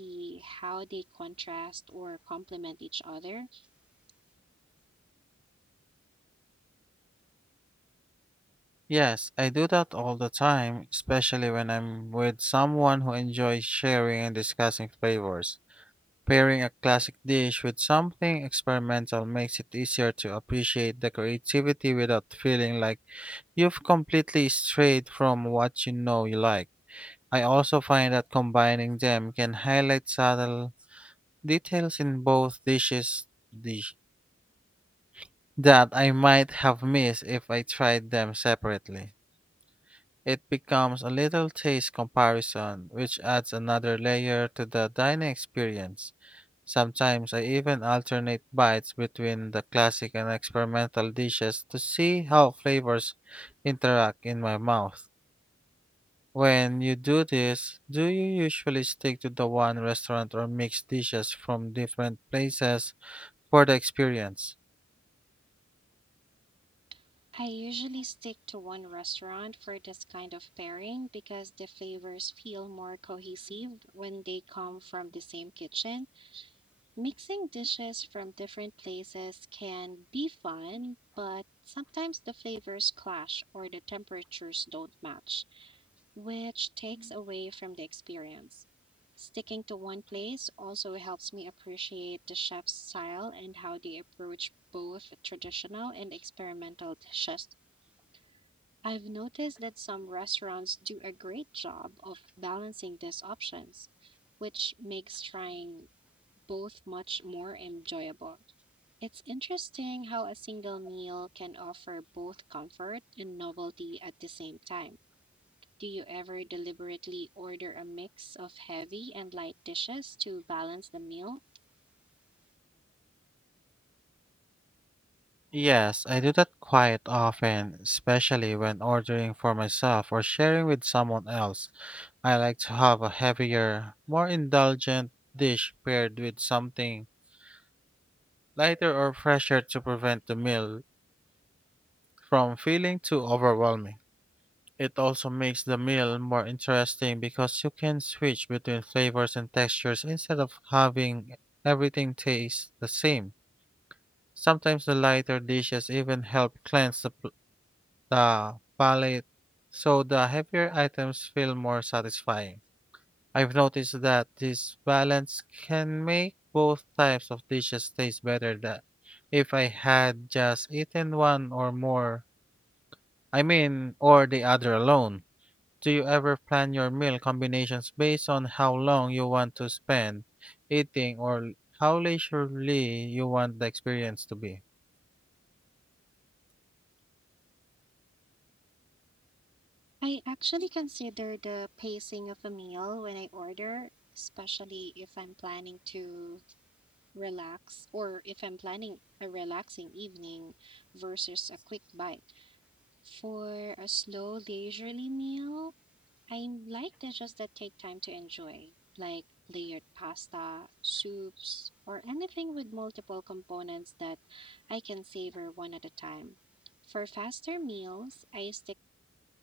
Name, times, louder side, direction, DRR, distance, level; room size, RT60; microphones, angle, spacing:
voice 1, 0.0-3.6 66.9-67.0 67.3-76.5 77.0-85.8 86.2-88.6 89.2-97.5 98.8-104.1 104.4-105.9 106.5-108.4 109.0-115.0 115.8-121.4 190.0-193.9 194.2-196.4 197.1-202.6 203.0-205.7 206.3-209.2 209.5-216.4 216.9-218.7, right 3 dB, 30° right, 4.4 m, -39 dB
voice 2, 8.9-15.6 16.3-26.6 26.9-31.1 31.4-33.2 33.5-33.9 35.2-35.3 35.6-39.1 40.3-46.4 46.7-55.0 56.3-64.5 125.5-135.1 135.3-137.0 138.6-140.8 142.3-143.9 144.8-151.4 151.6-153.3 154.4-157.1 158.1-159.2 159.7-162.6 163.3-168.8 169.1-172.2 173.3-175.2 175.8-181.5 181.8-184.6, right 1 dB, 5° right, 0.6 m, -27 dB
open air
head